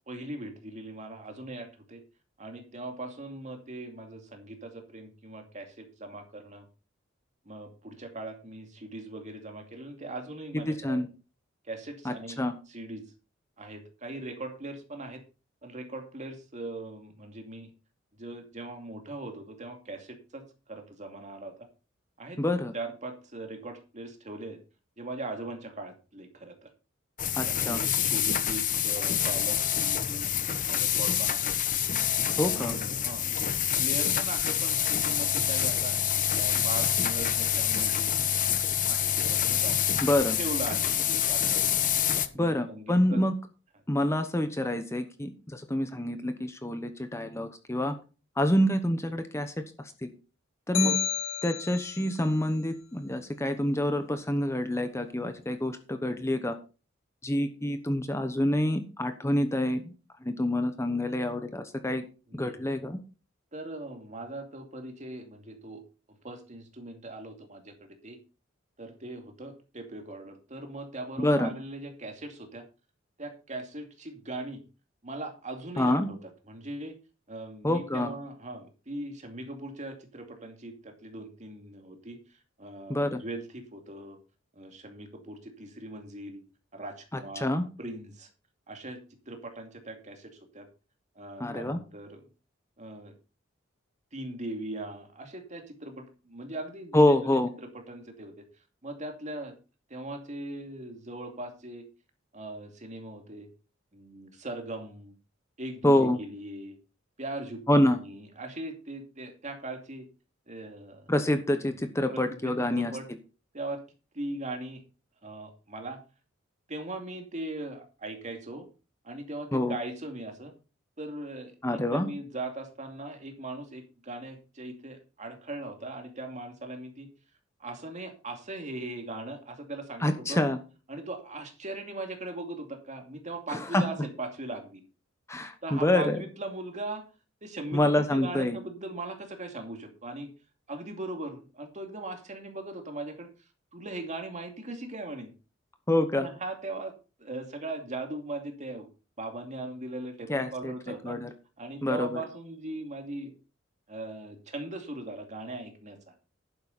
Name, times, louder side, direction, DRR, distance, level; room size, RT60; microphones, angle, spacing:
voice 1, 0.1-2.0 2.4-6.7 7.5-11.1 11.7-12.4 12.7-13.1 13.6-15.2 15.6-17.7 18.2-21.5 22.2-22.4 22.7-24.6 25.0-26.7 27.5-30.3 30.7-31.6 32.4-33.3 33.8-36.0 36.3-38.1 38.8-39.8 40.2-41.9 42.3-43.2 50.8-51.0 62.3-62.8 63.5-65.8 66.2-68.2 68.8-72.7 73.2-74.6 75.0-76.2 76.5-76.9 77.3-82.2 82.6-84.2 84.5-86.4 86.7-87.5 87.8-88.3 88.7-89.0 89.3-90.7 91.2-92.2 92.8-93.1 94.1-98.4 98.8-99.6 99.9-101.8 102.3-103.5 103.9-105.1 105.6-106.8 107.2-110.1 110.5-111.1 112.1-113.1 113.5-113.8 114.1-114.8 115.2-116.0 116.7-118.7 119.0-120.5 121.0-127.1 127.6-130.4 130.9-134.8 135.6-137.1 137.4-140.3 140.7-143.3 143.7-145.3 146.1-146.9 147.2-148.9 149.2-151.2 151.6-153.3 153.9-156.1, right 2 dB, 40° right, 5 dB, 2.4 m, -39 dB
voice 2, 10.7-11.1 12.0-12.5 22.4-22.7 27.3-27.8 32.4-32.7 40.0-40.4 42.4-43.3 43.9-47.9 48.4-49.5 50.0-50.1 50.7-50.9 51.4-56.5 57.2-59.9 60.2-62.0 62.3-63.0 71.2-71.5 75.8-76.1 77.6-78.1 82.9-83.2 87.1-87.6 91.4-91.8 96.9-97.5 105.8-106.2 107.7-108.0 111.1-112.9 119.5-119.8 121.6-122.1 130.0-130.6 133.5-133.8 135.3-136.2 137.7-138.6 145.9-146.3 150.3-150.7 151.0-151.3 151.8-152.2, left 1 dB, 15° left, 8 dB, 1.0 m, -27 dB
sound 1, 27.2-42.3, left 10 dB, 40° left, 1.0 m, -27 dB
sound 2, 50.7-52.1, left 8 dB, 85° left, 1.2 m, -31 dB
11.5 x 9.5 x 4.1 m, 0.33 s
head